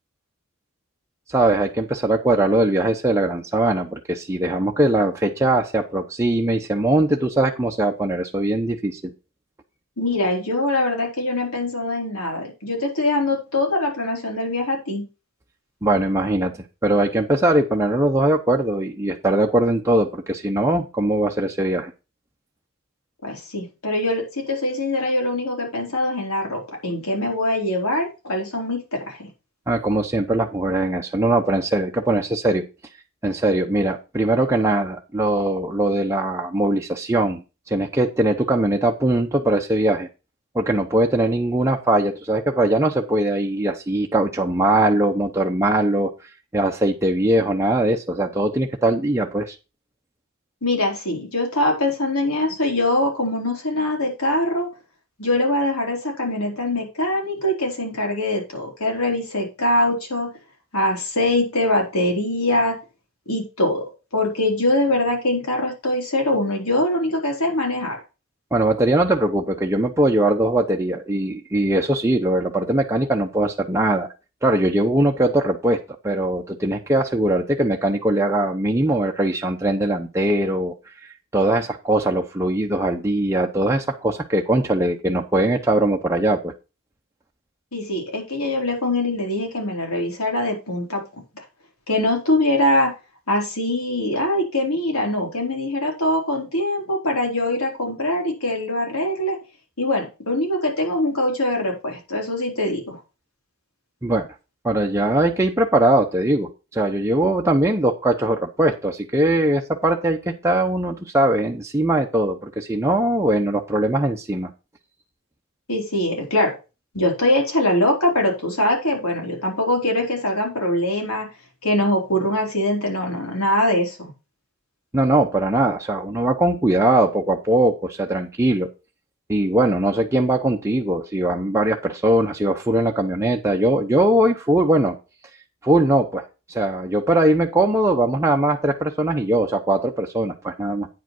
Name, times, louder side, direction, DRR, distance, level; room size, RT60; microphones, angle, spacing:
voice 1, 1.3-9.1 15.8-16.5 16.8-21.9 29.7-32.7 33.2-40.1 40.5-46.1 46.5-49.6 68.5-74.1 74.4-80.7 81.0-86.5 104.0-104.3 104.6-114.5 124.9-128.7 129.3-135.0 135.6-140.9, right 1 dB, 15° right, 1 dB, 0.8 m, -21 dB
voice 2, 10.0-15.0 23.2-29.3 50.6-54.7 55.2-60.3 60.7-62.8 63.3-63.8 64.1-68.0 87.7-91.0 91.3-91.4 91.9-92.9 93.3-99.4 99.8-103.0 115.7-116.5 116.9-121.3 121.6-124.1, left 1 dB, 90° left, 0 dB, 4.1 m, -22 dB
9.2 x 5.0 x 6.0 m, 0.29 s
head